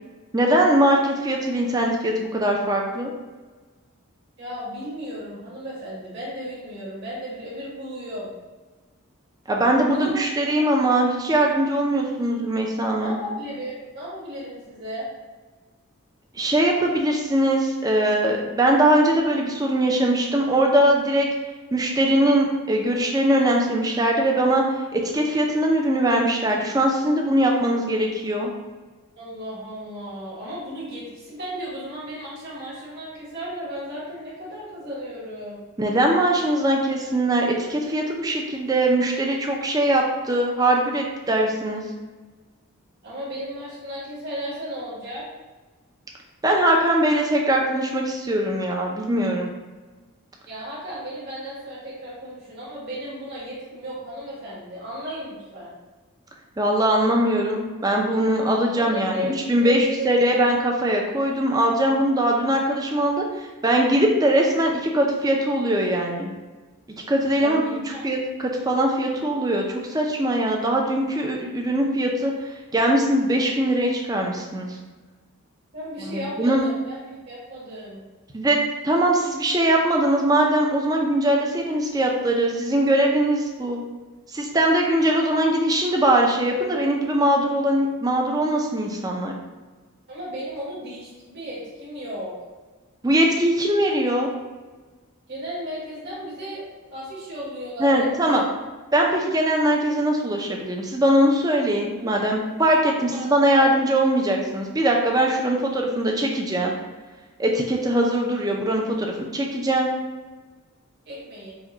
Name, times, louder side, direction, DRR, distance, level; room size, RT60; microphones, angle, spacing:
voice 1, 0.3-3.1 9.5-13.2 16.3-21.3 21.7-24.6 24.9-28.5 35.8-41.8 46.4-49.5 56.6-66.3 67.1-72.3 72.7-74.7 76.0-76.7 78.3-78.6 78.8-83.8 84.3-89.3 93.0-94.3 97.8-98.4 98.9-106.7 107.4-109.9, right 1 dB, 15° right, 0 dB, 0.5 m, -21 dB
voice 2, 4.4-8.3 9.9-10.2 10.5-10.6 13.0-15.1 29.2-35.6 43.0-45.2 50.5-55.7 58.7-60.4 67.4-68.0 75.7-78.0 90.1-92.4 95.3-98.5 102.0-102.3 102.6-102.7 103.1-103.7 111.0-111.6, equal, 50° right, -8 dB, 1.4 m, -35 dB
5.0 x 2.3 x 3.9 m, 1.3 s
head